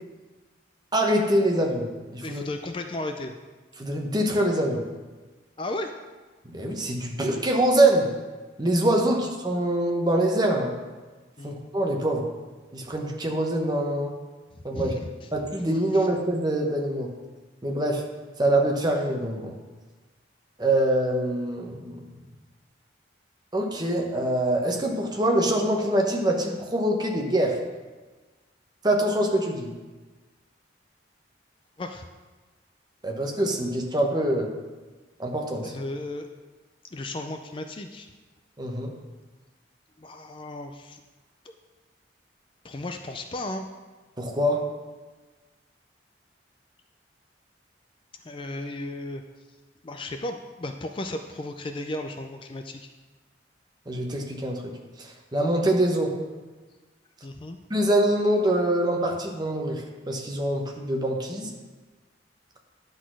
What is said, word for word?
arrêter les avions. Il, faut... il faudrait complètement arrêter. Il faudrait détruire les avions. Ah ouais? Mais oui, c'est du pur kérosène. Les oiseaux qui sont dans les airs sont contents, les pauvres. Ils se prennent du kérosène dans... Enfin, bref, pas tous des millions d'espèces d'animaux. Mais bref, ça a l'air de te faire rire. Donc bon. Euh... Ok. Euh... Est-ce que pour toi, le changement climatique va-t-il provoquer des guerres? Fais attention à ce que tu dis. Ouais. Ben parce que c'est une question un peu euh, importante. Euh, le changement climatique. Mmh. Bah, pour moi, je pense pas. Hein. Pourquoi? euh, bah, Je sais pas. Bah, pourquoi ça provoquerait des guerres, le changement climatique? Je vais t'expliquer un truc. La montée des eaux. Mmh. Les animaux de l'Antarctique vont mourir parce qu'ils n'ont plus de banquise.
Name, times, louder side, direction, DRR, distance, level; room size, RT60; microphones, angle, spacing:
voice 1, 0.9-2.4 3.8-4.8 6.4-8.1 8.6-10.7 11.4-12.3 12.7-14.1 14.6-14.9 15.3-17.1 17.6-18.0 18.4-19.6 20.6-22.0 23.5-27.6 28.8-29.7 33.0-34.5 35.2-35.7 38.6-38.9 44.2-44.6 53.9-54.6 55.0-56.1 57.7-61.5, right 1 dB, 25° right, 2 dB, 0.9 m, -24 dB
voice 2, 2.2-3.4 5.6-5.9 11.4-11.5 14.5-15.3 15.9-16.1 31.8-32.0 35.6-36.3 36.9-38.1 40.0-41.0 42.6-43.7 48.2-49.2 49.8-52.9 57.2-57.6, left 2 dB, 30° left, 6 dB, 0.4 m, -34 dB
10.5 x 4.0 x 6.1 m, 1.3 s
head